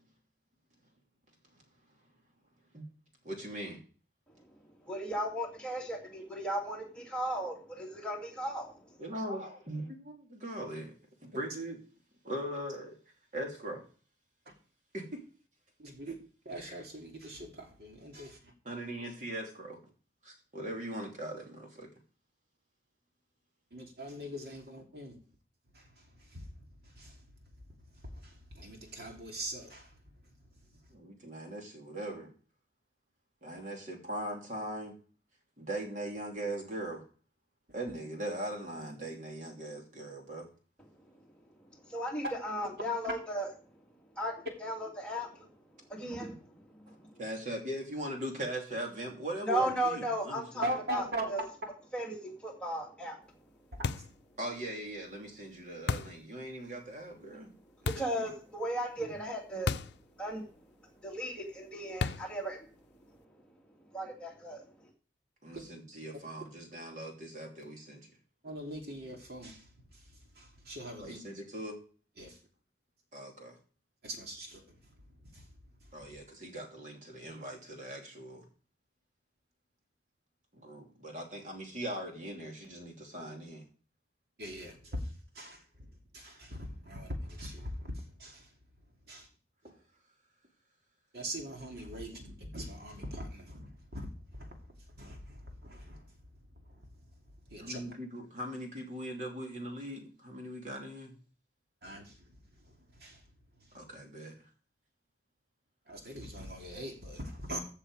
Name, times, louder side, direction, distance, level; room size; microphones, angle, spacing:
voice 1, 3.2-3.8 9.0-11.0 11.2-11.8 12.2-13.0 13.3-13.9 14.9-15.2 16.6-16.8 18.6-19.8 20.2-21.9 30.9-32.3 33.4-34.9 35.6-37.0 37.7-40.5 47.2-50.6 54.4-57.5 57.8-58.3 65.4-68.1 71.0-71.8 73.1-73.6 75.9-78.5 80.5-83.7 89.6-89.8 97.6-101.2 103.7-104.4, right 1 dB, 45° right, 2.8 m, -40 dB
voice 2, 4.9-8.7 41.9-43.4 44.2-44.3 44.6-45.3 45.9-46.4 46.9-47.0 49.4-50.6 50.9-51.0 51.3-51.4 51.9-53.2 57.8-59.8 60.2-60.4 61.0-62.6 63.9-64.6, right 1 dB, 5° left, 2.6 m, -35 dB
voice 3, 15.8-16.1 16.4-18.5 23.7-25.2 25.7-26.5 26.8-27.2 27.9-30.0 43.0-43.1 50.6-51.3 53.7-54.1 65.5-65.8 68.4-71.2 72.2-72.4 74.0-75.5 75.8-75.9 84.4-88.5 89.1-89.3 91.1-94.6 94.9-96.1 96.7-96.9 97.5-97.9 101.8-103.2 103.6-103.8 105.9-107.6, right 1 dB, 60° right, 2.6 m, -42 dB
sound 1, 53.8-54.2 55.9-56.2 57.9-58.2 59.7-60.0 60.3-60.4 62.0-62.4, left 4 dB, 80° left, 0.6 m, -33 dB
15.0 x 6.8 x 4.8 m
head